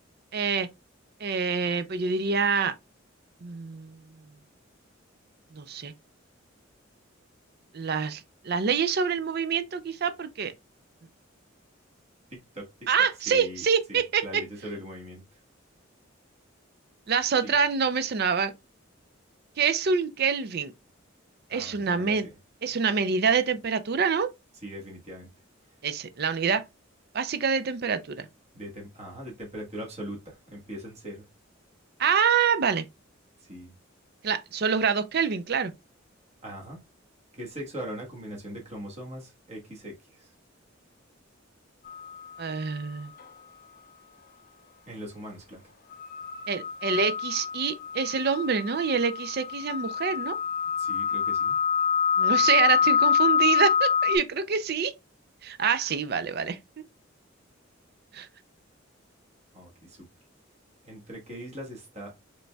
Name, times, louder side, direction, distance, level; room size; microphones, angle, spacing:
voice 1, 0.3-0.7 1.2-2.7 3.4-4.0 5.5-5.9 7.7-10.5 12.9-14.4 17.1-18.5 19.6-20.7 21.5-22.3 22.6-24.3 25.8-26.6 27.1-28.3 32.0-32.9 34.2-35.7 42.4-43.1 46.5-50.4 52.2-54.9 55.4-56.6 58.1-58.3, right 6 dB, 50° right, 0.5 m, -26 dB
voice 2, 12.3-12.7 13.3-15.2 17.4-17.5 21.5-22.1 24.6-25.3 28.5-31.2 33.5-33.7 36.4-36.8 37.3-40.3 44.8-45.6 50.8-51.5 59.5-60.0 60.8-62.2, equal, 35° right, 1.3 m, -40 dB
sound 1, 41.9-42.2 45.9-54.2, left 6 dB, 50° left, 0.5 m, -26 dB
5.1 x 3.2 x 2.2 m
head